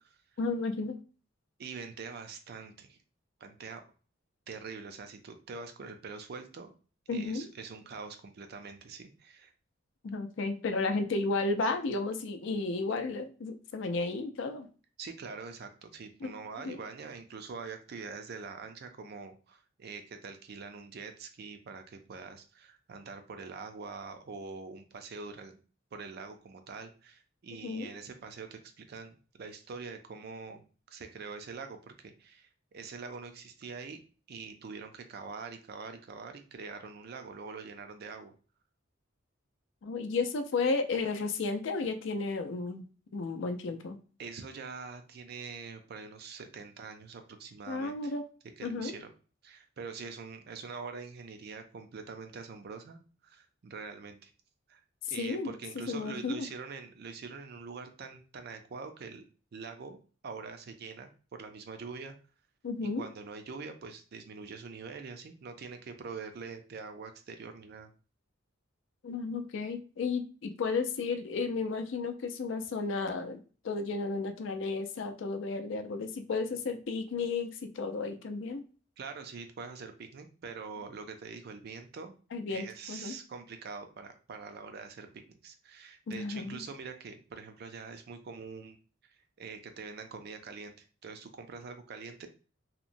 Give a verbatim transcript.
No me imagino. y ventea bastante, ventea terrible, o sea, si tú te vas con el pelo suelto, es, Ujú. es un caos completamente, sí. Ok, pero la gente igual va, digamos, y, y igual se baña ahí y todo. Sí, claro, exacto. Sí, uno va y Ok. baña, incluso hay actividades de la lancha como eh, que te alquilan un jet ski para que puedas andar por el agua o un paseo dura- por el lago como tal. Y en Ujú. ese paseo te explican la historia de cómo se creó ese lago, porque ese lago no existía ahí y tuvieron que cavar y cavar y cavar y crearon un lago, luego lo llenaron de agua. Oh, ¿y eso fue eh, reciente o ya tiene un, un buen tiempo? Eso ya tiene por ahí unos setenta años Ah, aproximadamente mira. de que lo Ujú. hicieron. Pero sí, es un, es una obra de ingeniería completamente asombrosa, realmente. Eh, Sí, porque sí, sí, incluso me lo, lo imagino. hicieron en, lo hicieron en un lugar tan, tan adecuado que el lago ahora se llena por la misma lluvia y Ujú. cuando no hay lluvia, pues disminuye su nivel y así. No tiene que proveerle de agua exterior ni nada. Ah, ok. Y, y puedes ir, eh, me imagino que es una zona todo llena de naturaleza, todo verde, árboles, y puedes hacer picnics y todo ahí también. Claro, sí, puedes hacer picnic, pero lo que te dijo, el viento Hay viento. es Ujú. complicado para, para la hora de hacer picnics. De hecho, incluso mira que, por ejemplo, allá es muy común eh, que te vendan comida caliente. Entonces tú compras algo caliente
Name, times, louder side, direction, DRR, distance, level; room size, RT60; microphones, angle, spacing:
voice 1, 0.4-1.0 7.1-7.5 10.0-14.7 16.2-16.3 16.6-16.8 27.6-28.0 39.8-42.8 43.1-44.0 47.7-48.2 48.6-48.9 55.1-55.5 55.9-56.5 62.6-63.0 69.0-78.6 82.3-83.2 86.1-86.6, left 3 dB, 65° left, 7 dB, 0.4 m, -33 dB
voice 2, 1.6-3.0 3.4-3.8 4.5-6.7 7.1-9.5 15.0-25.6 25.9-34.0 34.3-38.3 44.2-48.1 48.6-49.1 49.4-54.3 54.7-54.8 55.1-59.2 59.5-60.0 60.2-62.1 63.0-67.9 79.0-82.1 82.5-88.8 89.4-90.7 91.0-92.3, right 4 dB, 55° right, 7 dB, 0.4 m, -44 dB
2.8 x 2.0 x 2.5 m, 0.37 s
head